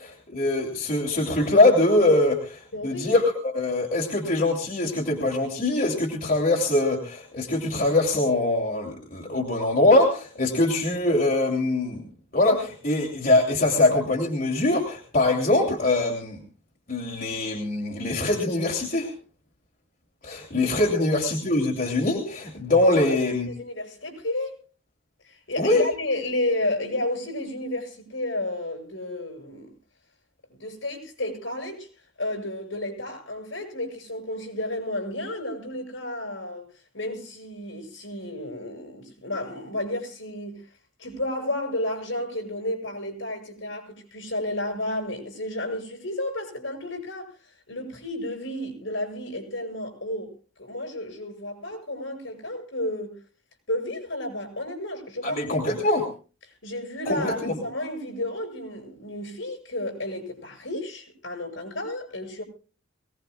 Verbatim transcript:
euh, ce, ce truc-là de, euh, de dire euh, est-ce que tu es gentil, est-ce que tu n'es pas gentil, est-ce que tu traverses, euh, est-ce que tu traverses en, au bon endroit, est-ce que tu... euh, voilà. Et, il y a- et ça s'est accompagné de mesures, par exemple, euh, les, les frais d'université. Les frais d'université aux États-Unis, dans Les les... universités privées. Il y a, il y a Oui, les- les, euh, il y a aussi les universités euh, de, de state, state college, euh, de, de l'État, en fait, mais qui sont considérées moins bien. Dans tous les cas, euh, même si, si, euh, bah, on va dire, si tu peux avoir de l'argent qui est donné par l'État, et cetera, que tu puisses aller là-bas, mais c'est jamais suffisant parce que dans tous les cas, le prix de vie, de la vie est tellement haut que moi, je ne vois pas comment quelqu'un peut, peut vivre là-bas. Honnêtement, je, je ah mais comprends pas. complètement, J'ai vu là complètement. récemment une vidéo d'une d'une fille qu'elle n'était pas riche, en aucun cas, elle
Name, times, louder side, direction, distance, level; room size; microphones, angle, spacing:
voice 1, 0.0-12.0 12.3-16.4 16.9-19.1 20.2-23.5 25.6-25.8 55.2-56.1 57.0-57.6, left 2 dB, 45° left, 3.1 m, -23 dB
voice 2, 2.7-3.2 23.1-23.2 23.5-24.6 25.2-29.7 30.5-31.9 32.2-36.7 36.9-40.6 41.0-47.3 47.7-50.3 50.6-53.2 53.7-55.7 56.6-62.4, left 1 dB, 80° left, 6.7 m, -32 dB
23.5 x 19.0 x 2.3 m
head